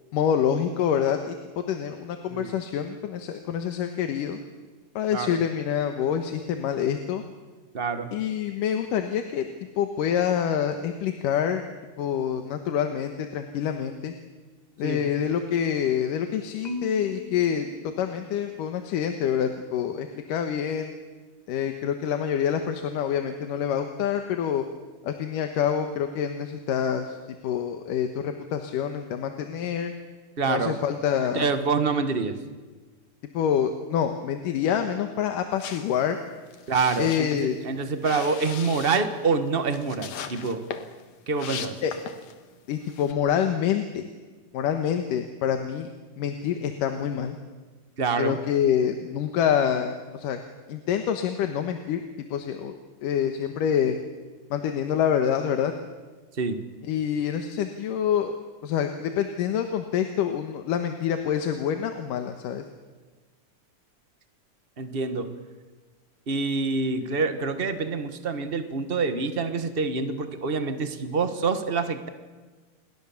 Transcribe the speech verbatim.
modo lógico, ¿verdad? Y tipo tener una conversación con ese, con ese ser querido para decirle, Claro, mira, vos hiciste mal esto claro, y me gustaría que tipo pueda explicar tipo, naturalmente, tranquilamente de, sí, de lo que, de lo que hiciste y que totalmente fue un accidente, ¿verdad? Tipo, explica bien. Eh, creo que la mayoría de las personas obviamente no le va a gustar, pero al fin y al cabo creo que necesitas tipo eh, tu reputación, necesitas mantener, no hace claro. Eh, falta. vos no mentirías. Tipo, no, mentiría menos para apaciguar. Claro, entonces, eh, entonces para vos, ¿es moral o no es moral? Tipo, ¿qué vos pensás? eh, y tipo, moralmente, moralmente, para mí, mentir está muy mal. Claro, Creo que nunca, o sea, intento siempre no mentir, tipo, si- o, eh, siempre manteniendo la verdad, ¿verdad? sí, Y en ese sentido, o sea, dependiendo del contexto, uno- la mentira puede ser buena o mala, ¿sabes? entiendo. Y creo, creo que depende mucho también del punto de vista en el que se esté viendo, porque obviamente si vos sos el afectado,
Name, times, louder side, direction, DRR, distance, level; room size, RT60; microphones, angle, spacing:
voice 1, 0.1-4.4 5.0-7.2 8.1-9.5 9.8-11.6 12.0-14.1 14.8-17.7 18.0-20.9 21.5-24.6 25.0-27.2 27.4-29.9 30.5-31.5 33.3-36.2 37.0-37.6 41.8-41.9 42.7-44.0 44.5-45.9 46.2-47.4 48.2-50.4 50.7-52.0 52.3-52.8 53.0-54.0 54.5-55.7 56.9-58.4 58.6-62.6, left 8 dB, 85° left, 6 dB, 2.9 m, -26 dB
voice 2, 7.7-8.1 14.8-15.0 30.4-30.8 31.3-32.4 36.7-40.6 41.3-41.8 48.0-48.4 56.4-56.6 64.8-65.3 66.3-72.1, right 4 dB, 55° right, 8 dB, 0.6 m, -26 dB
Marimba xylophone, 16.6-18.8, left 1 dB, 45° left, 0.5 m, -40 dB
sound 1, 35.6-42.4 42.8-43.1, left 8 dB, 65° left, 2.7 m, -39 dB
28.5 x 22.0 x 7.2 m, 1.3 s
omnidirectional pair, 3.8 m